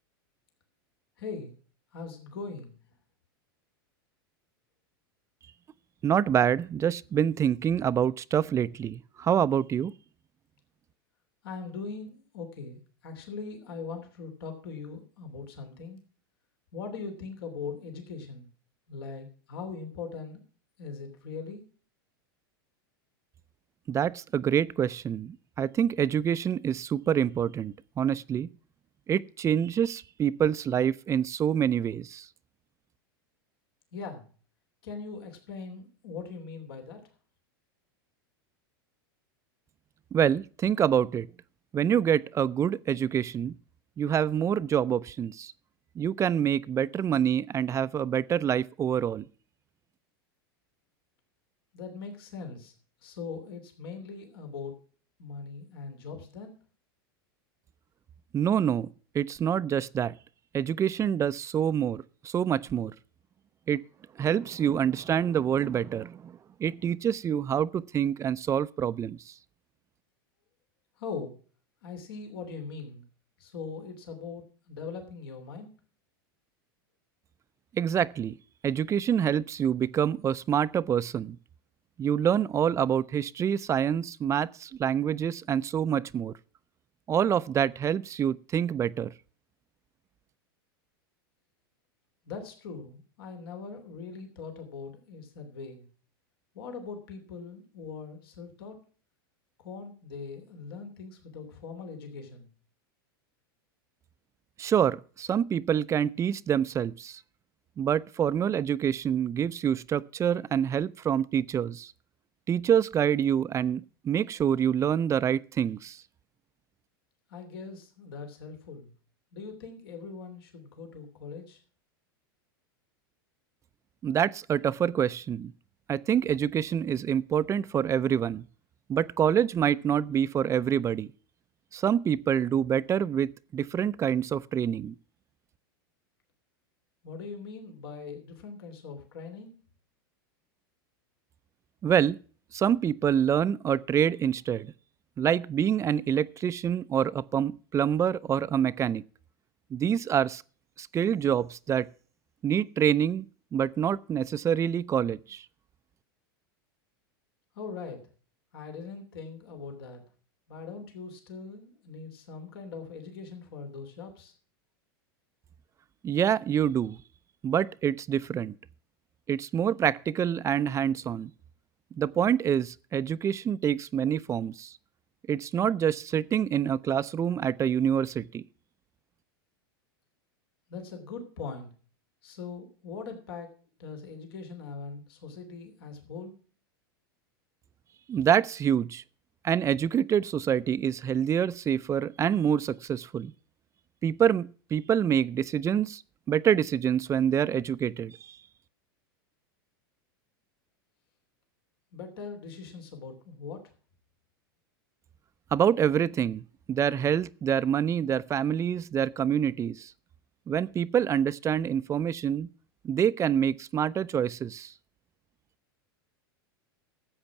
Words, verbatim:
Hey, how's it going? Not bad, just been thinking about stuff lately. How about you? I'm doing okay. Actually, I wanted to talk to you about something. What do you think about education? Like, how important is it really? That's a great question. I think education is super important, honestly. It changes people's life in so many ways. Yeah. Can you explain what you mean by that? Well, think about it. When you get a good education, you have more job options. You can make better money and have a better life overall. That makes sense. So, it's mainly about money and jobs then? No, no, it's not just that. Education does so more, so much more. It helps you understand the world better. It teaches you how to think and solve problems. Oh, I see what you mean. So, it's about developing your mind? Exactly. Education helps you become a smarter person. You learn all about history, science, maths, languages, and so much more. All of that helps you think better. That's true. I never really thought about it that way. What about people who are self taught? Can't they learn things without formal education? Sure, some people can teach themselves, but formal education gives you structure and help from teachers. Teachers guide you and make sure you learn the right things. I guess that's helpful. Do you think everyone should go to college? That's a tougher question. I think education is important for everyone, but college might not be for everybody. Some people do better with different kinds of training. What do you mean by different kinds of training? Well, some people learn a trade instead, like being an electrician or a pum- plumber or a mechanic. These are s- skilled jobs that need training but not necessarily college. Oh, right. I didn't think about that. Why don't you still need some kind of education for those jobs? Yeah, you do, but it's different. It's more practical and hands on. The point is, education takes many forms. It's not just sitting in a classroom at a university. That's a good point. So, what impact does education have on society as whole? That's huge. An educated society is healthier, safer, and more successful. People, people make decisions, better decisions when they are educated. Better decisions about what? About everything their health, their money, their families, their communities. When people understand information, they can make smarter choices.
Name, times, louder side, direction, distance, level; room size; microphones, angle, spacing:
voice 1, 1.2-1.5 1.9-2.8 11.4-16.0 16.7-18.5 18.9-20.4 20.8-21.6 33.9-34.2 34.8-37.0 51.7-52.7 53.0-54.8 55.2-56.5 71.0-71.3 71.8-73.0 73.4-75.7 92.3-95.9 96.5-98.8 99.6-102.5 117.3-118.9 119.3-121.6 137.0-139.6 157.5-158.0 158.5-160.0 160.5-164.3 180.7-181.7 182.2-183.5 183.8-186.3 201.9-203.6, left 5 dB, 75° left, 3.1 m, -41 dB
voice 2, 6.0-9.9 23.9-28.5 29.1-32.3 40.1-41.3 41.7-43.6 44.0-45.5 46.0-49.2 58.3-58.9 59.1-60.2 60.5-62.9 63.7-63.8 64.2-69.3 77.7-78.3 78.6-81.4 82.0-86.3 87.1-89.1 104.6-107.2 107.8-111.9 112.5-116.0 124.0-125.5 125.9-128.4 128.9-131.1 131.7-134.9 141.8-142.2 142.5-144.7 145.2-149.0 149.7-150.4 150.8-151.9 152.4-153.3 153.5-155.5 166.0-167.0 167.4-168.5 169.3-171.3 172.0-174.7 175.3-178.4 188.1-189.0 189.4-193.3 194.0-196.0 196.3-198.4 205.5-209.9 210.5-212.5 212.8-214.7, right 9 dB, 25° right, 0.5 m, -26 dB
13.5 x 8.0 x 5.9 m
hypercardioid pair, 115°, 12 cm